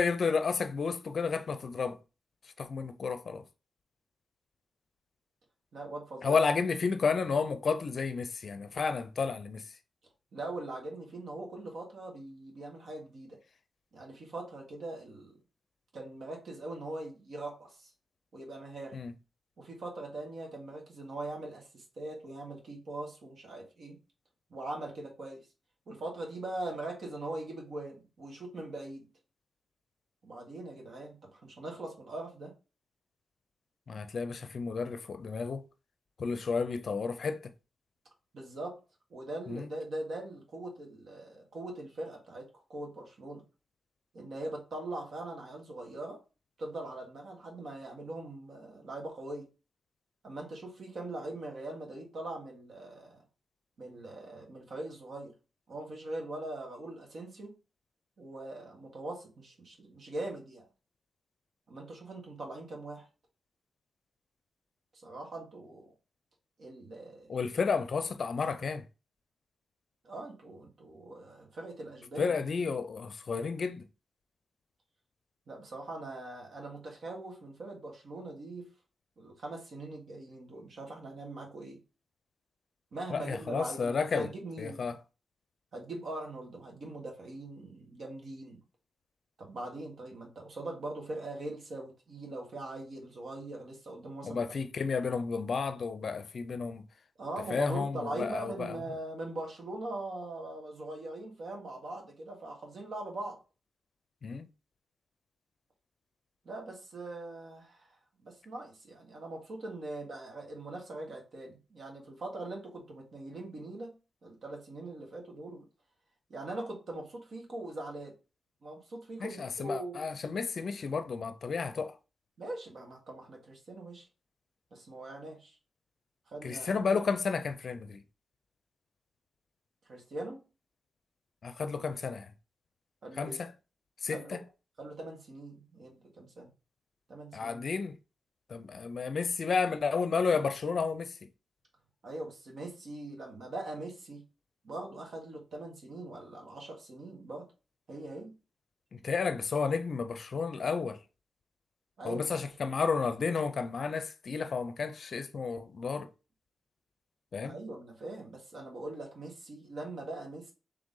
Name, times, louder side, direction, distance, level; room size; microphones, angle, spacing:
voice 1, 0.0-2.0 2.6-3.4 6.2-9.6 18.9-19.1 33.9-35.6 36.2-37.4 39.5-39.7 67.3-68.8 72.2-73.8 83.1-84.3 84.6-84.9 94.2-96.8 97.5-98.7 104.2-104.5 119.2-121.9 126.4-128.0 131.4-132.3 133.2-133.5 134.0-134.4 137.3-137.9 138.5-141.1 148.9-151.0 152.0-156.1 157.3-157.5, left 5 dB, 55° left, 0.5 m, -32 dB
voice 2, 5.7-6.4 10.3-13.4 13.9-15.3 15.9-17.9 18.3-19.0 19.6-24.0 24.5-25.4 25.9-29.1 30.2-32.5 38.3-38.8 39.1-43.4 44.1-46.2 46.6-49.5 50.2-53.2 53.8-55.3 55.7-57.6 58.2-60.7 61.7-63.1 65.0-65.9 66.6-67.3 70.0-72.4 75.5-78.7 79.2-81.8 82.9-84.9 85.7-88.6 89.4-94.4 97.2-103.4 106.4-107.9 108.2-113.9 114.2-115.6 116.3-118.1 118.6-120.1 122.4-124.1 124.7-125.5 126.3-126.8 129.9-130.4 133.0-133.5 134.1-134.4 134.8-136.5 137.1-137.7 142.0-144.2 144.6-147.5 147.9-148.3 152.0-152.5 157.4-160.5, right 2 dB, 60° right, 1.6 m, -41 dB
3.8 x 3.3 x 3.8 m
wide cardioid pair, 115°, 0 cm